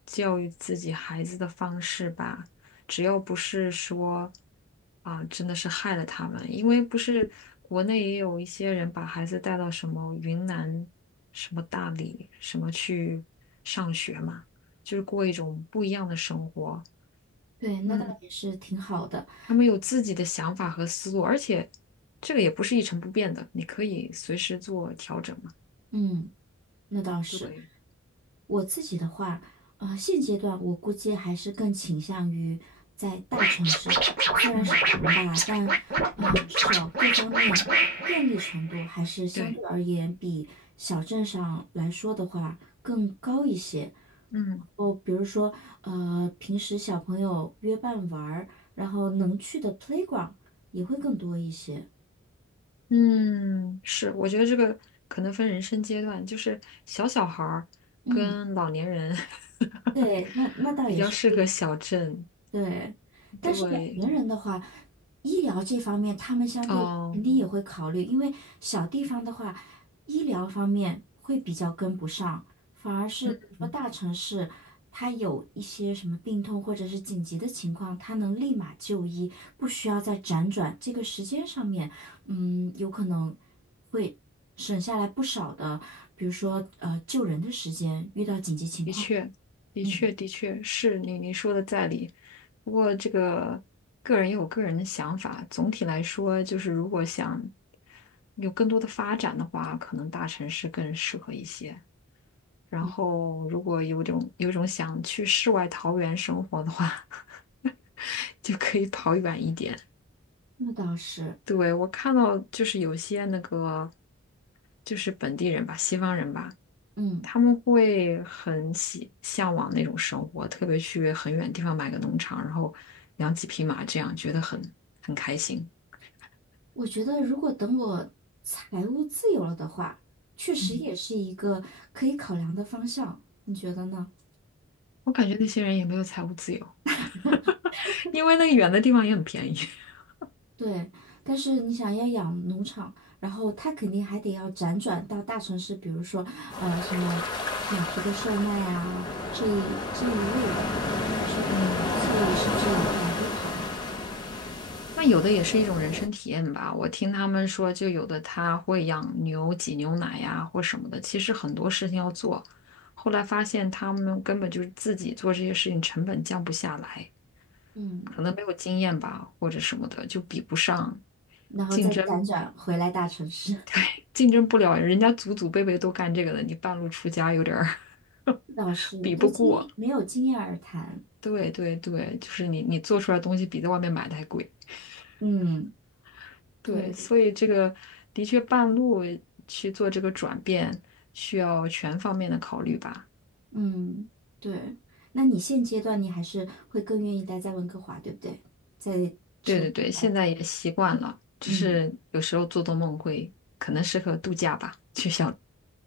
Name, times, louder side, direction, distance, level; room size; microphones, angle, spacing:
voice 1, 0.1-2.4 2.9-4.3 5.1-10.9 11.3-13.2 13.7-14.4 14.9-16.8 17.9-18.0 19.5-21.6 22.2-25.5 27.4-27.7 34.5-34.8 36.2-36.5 39.3-39.5 44.3-44.7 52.9-54.8 55.1-57.6 58.1-59.9 60.9-62.2 63.4-64.0 66.7-67.2 73.3-73.4 73.6-73.7 88.9-89.3 89.8-92.1 92.7-93.6 94.0-97.5 98.4-101.8 102.7-109.8 111.5-113.9 114.9-116.5 117.2-122.8 123.2-124.7 125.1-125.7 130.6-130.8 135.1-137.0 137.8-139.9 151.5-151.9 155.0-162.4 163.0-167.1 168.1-171.0 171.7-172.2 173.7-177.8 178.3-178.4 178.8-179.6 181.2-185.0 186.2-186.3 186.6-189.2 189.5-190.8 191.2-193.0 199.5-201.2 201.4-203.3 203.6-205.3, left 5 dB, 85° left, 0.5 m, -27 dB
voice 2, 17.6-19.5 25.9-26.3 26.9-27.5 28.5-29.5 29.8-32.7 33.0-34.0 34.3-37.6 38.1-42.5 42.8-43.9 44.8-50.3 50.7-51.8 58.1-58.3 59.9-61.4 62.5-62.9 63.4-64.8 65.2-66.9 67.1-69.8 70.1-72.4 72.8-73.3 73.7-83.3 83.9-84.1 84.6-89.1 89.8-90.0 102.8-102.9 110.6-111.3 117.0-117.3 126.8-128.1 128.5-129.9 130.4-133.2 133.5-134.1 136.8-137.4 137.7-138.3 140.6-147.2 147.7-150.7 151.1-151.5 151.9-153.6 167.7-168.1 171.5-173.6 178.6-181.0 185.2-185.7 186.7-187.1 193.5-194.1 194.4-194.7 195.1-198.4 198.8-199.1 199.4-199.6 201.4-201.8, right 2 dB, 70° right, 1.2 m, -30 dB
Scratching (performance technique), 33.3-38.8, right 3 dB, 45° right, 0.8 m, -24 dB
sound 1, 146.5-156.1, left 2 dB, 20° left, 0.5 m, -30 dB
2.6 x 2.2 x 3.2 m
head